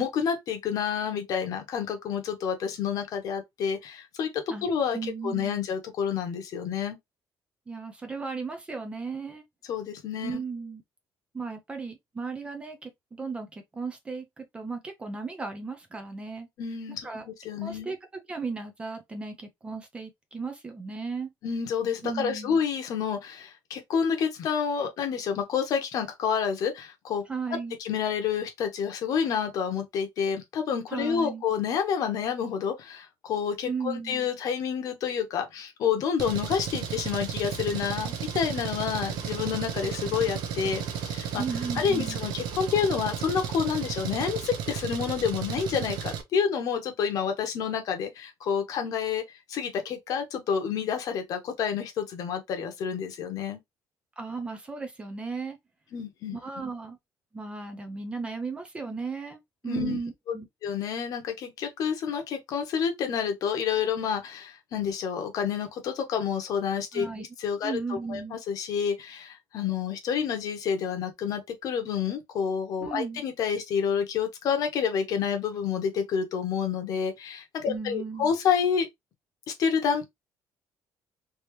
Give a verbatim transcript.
重くなっていくなみたいな感覚もちょっと私の中であって、そういったとあ、ころは結構うん。悩んじゃうところなんですよね。いや、それはありますよね。そうですね。うん。まあ、やっぱり周りがね、けどんどん結婚していくと、ま、結構波がありますからね。うん、なんかそうですよね。結婚していく時はみんなザーってね、結婚していきますよね。うん、そうです。だからすうん。ごいその、結婚の決断をなんでしょう、ま、交際期間関わらず、こうパッてはい。決められる人たちはすごいなとは思っていて、多分これはい。をこう悩めば悩むほど、こう結婚ってうん。いうタイミングというか、をどんどん逃していってしまう気がするなみたいなのは自分の中ですごいあって、ま、うんうんある意味そうん。の結婚っていうのはそんなこうなんでしょう、悩みすぎてするものでもないんじゃないかっていうのもちょっと今私の中でこう考えすぎた結果、ちょっと生み出された答えの一つでもあったりはするんですよね。ああ、ま、そうですよね。うんうん。まあ、まあ、でもみんな悩みますよね。ううん、ん。そうですよね。なんか結局その結婚するってなると、いろいろまあ、なんでしょう、お金のこととかも相談していくはい。必要があるうんうんうん。と思いますし、あの、一人の人生ではなくなってくる分、こう相手うん。に対していろいろ気を使わなければいけない部分も出てくると思うので、なんかうんうやっぱり交ん。際してる段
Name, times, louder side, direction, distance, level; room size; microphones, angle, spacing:
voice 1, 0.0-7.0 9.6-10.4 16.6-17.9 21.4-27.2 27.8-41.4 41.7-49.2 49.5-53.6 55.9-56.4 59.7-60.0 60.6-67.1 67.4-78.9 79.5-80.1, left 7 dB, 50° left, 1.0 m, -29 dB
voice 2, 4.9-5.6 7.7-9.4 10.2-10.8 11.3-16.5 17.0-17.3 17.6-21.3 22.0-22.6 27.3-27.8 30.9-31.4 33.7-34.3 41.4-42.3 54.2-55.6 56.3-57.0 57.3-60.5 66.9-67.3 67.6-68.4 72.8-73.2 77.7-78.3, right 4 dB, 15° right, 0.5 m, -35 dB
Engine, 36.2-46.2, right 8 dB, 90° right, 0.9 m, -33 dB
3.4 x 2.8 x 3.1 m
cardioid pair, 180°, 7 cm